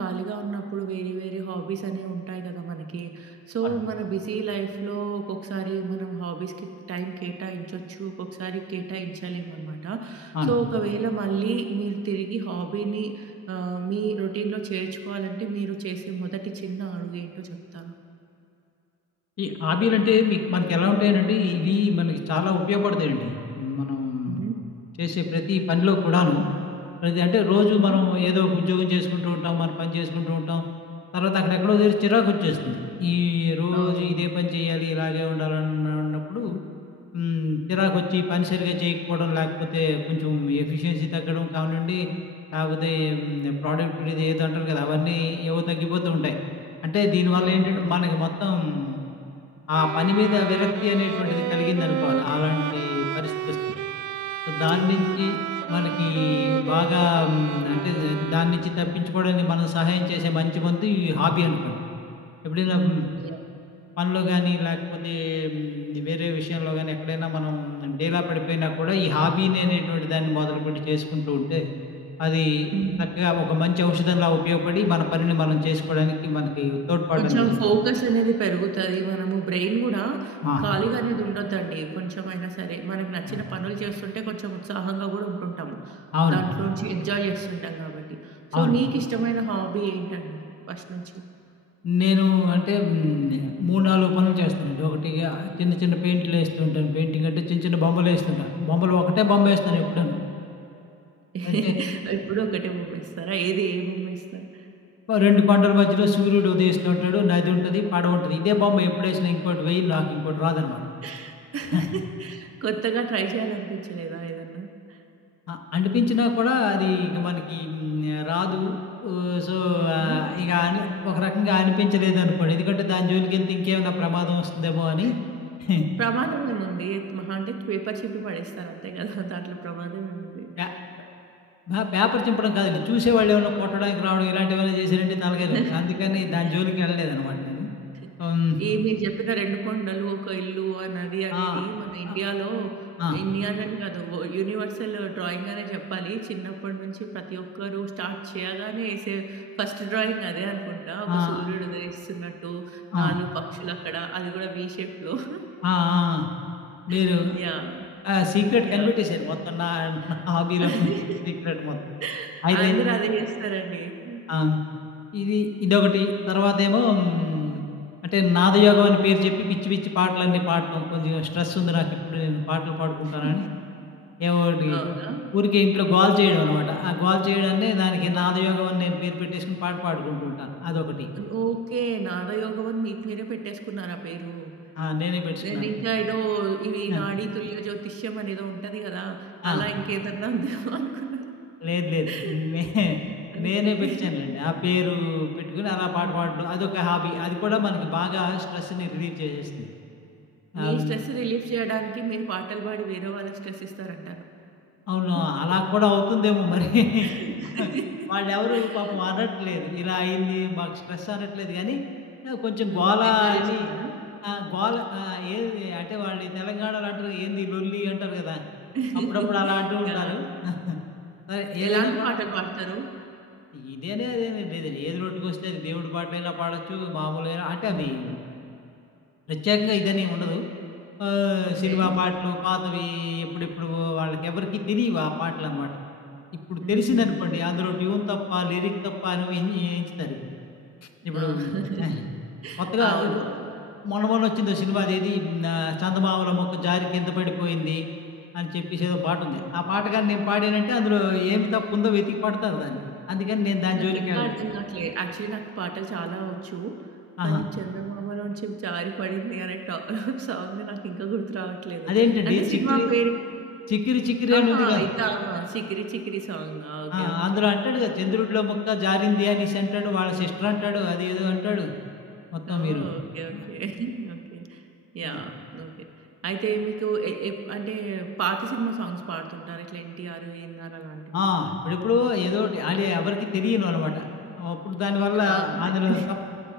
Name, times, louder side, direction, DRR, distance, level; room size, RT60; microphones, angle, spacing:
voice 1, 0.0-17.9 24.2-24.6 27.4-28.0 33.7-34.2 47.4-48.0 54.7-55.2 62.7-63.4 72.7-73.1 77.2-90.4 90.7-91.3 99.4-100.0 101.3-104.7 111.0-115.0 119.8-120.2 125.0-125.1 126.0-130.7 135.4-135.9 136.4-136.6 138.0-138.1 138.6-155.4 156.9-157.9 158.6-159.5 160.0-160.2 160.6-161.2 162.0-164.2 165.4-165.5 173.1-173.5 174.3-174.4 174.7-175.3 181.1-184.6 185.4-191.4 192.1-192.3 193.3-194.2 196.0-196.5 200.5-204.3 205.1-205.2 207.0-208.1 208.5-209.0 212.6-214.0 218.7-220.3 221.6-222.9 227.7-228.2 231.4-232.0 236.6-237.2 241.1-242.0 242.4-243.5 249.4-249.5 253.7-256.8 257.2-263.1 264.3-267.2 272.5-274.6 274.9-275.9 276.2-281.2 285.1-286.1, right 5 dB, 50° right, 6 dB, 1.0 m, -30 dB
voice 2, 19.4-24.4 25.0-26.4 27.0-30.6 31.1-36.6 37.1-42.1 42.5-46.3 46.8-49.0 49.7-53.6 54.5-55.4 55.7-61.8 62.4-63.1 64.0-71.7 72.2-72.7 73.0-77.5 80.4-80.6 83.3-83.4 86.1-86.4 88.5-88.8 91.8-100.1 101.4-101.7 105.1-110.8 111.7-111.8 115.5-125.2 125.6-125.9 130.6-130.7 131.7-137.7 138.2-138.6 141.3-141.6 142.0-142.2 143.0-143.2 151.1-151.4 152.9-153.1 155.6-156.3 156.9-157.4 158.0-160.9 161.3-161.8 162.4-162.8 164.3-164.6 165.1-167.7 168.0-173.4 174.2-174.8 175.3-181.1 184.8-185.7 186.9-187.0 189.4-189.6 191.6-193.0 193.4-199.7 200.5-201.0 204.9-207.1 207.6-207.7 208.1-211.8 212.2-213.7 214.2-218.4 219.1-220.8 221.3-222.2 223.5-228.2 229.3-230.4 231.0-235.7 236.5-240.2 241.0-241.5 241.8-242.0 242.6-243.3 243.8-247.8 248.3-252.8 253.1-254.3 257.2-257.4 261.9-262.9 263.7-264.8 266.9-271.7 272.3-272.9 273.3-273.4 275.0-275.2 281.1-284.1 284.4-286.1, left 5 dB, 55° left, 5 dB, 1.0 m, -24 dB
sound 1, 49.7-58.9, right 11 dB, 70° right, 0.5 m, -30 dB
15.5 x 15.0 x 2.3 m, 2.7 s
cardioid pair, 90°, 30 cm